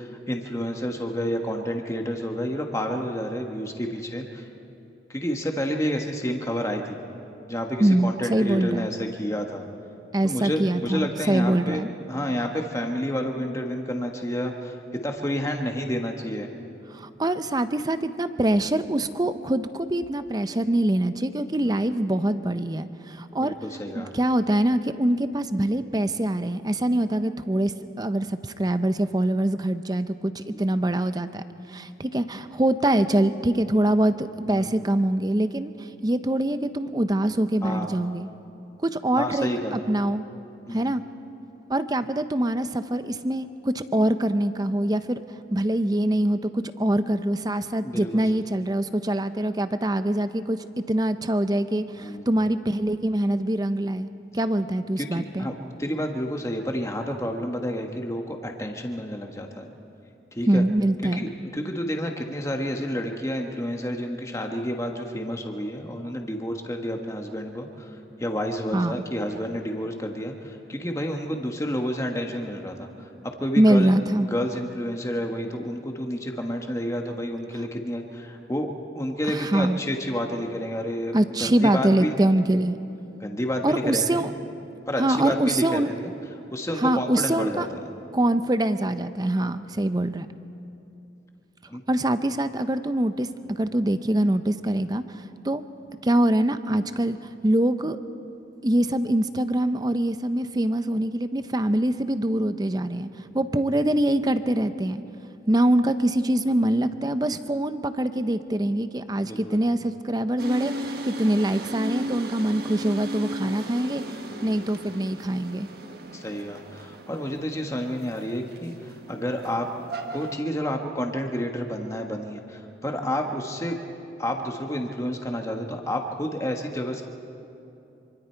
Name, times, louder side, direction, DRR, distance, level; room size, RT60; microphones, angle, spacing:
voice 1, 0.0-4.5 5.1-7.0 7.5-9.6 10.2-16.5 23.4-24.1 30.5-30.7 34.5-34.9 37.6-37.9 39.1-39.8 40.7-40.9 47.8-48.3 52.0-52.4 55.0-59.7 60.3-60.6 61.1-73.9 74.2-78.7 78.9-82.1 83.2-84.3 84.9-86.1 86.5-87.9 91.7-91.8 109.2-109.6 114.3-114.6 116.1-119.7 120.1-123.8 124.2-127.0, equal, 15° left, 3 dB, 1.4 m, -30 dB
voice 2, 7.8-8.9 10.1-11.9 16.9-23.5 23.9-27.7 28.0-31.4 31.7-35.7 36.0-38.3 38.8-40.2 40.7-41.0 41.7-45.2 45.5-50.6 50.9-54.1 54.3-55.5 60.5-61.3 68.7-69.0 73.6-74.3 79.3-79.8 81.1-82.8 83.6-84.3 85.0-85.9 86.8-87.7 88.1-90.3 91.9-95.6 96.0-97.2 97.4-98.0 98.6-103.1 103.3-105.0 105.5-114.0 114.4-115.7, right 1 dB, 20° right, 11 dB, 0.6 m, -24 dB
sound 1, 110.4-120.3, right 1 dB, 55° right, 1.4 m, -36 dB
26.0 x 24.5 x 4.6 m, 2.8 s
head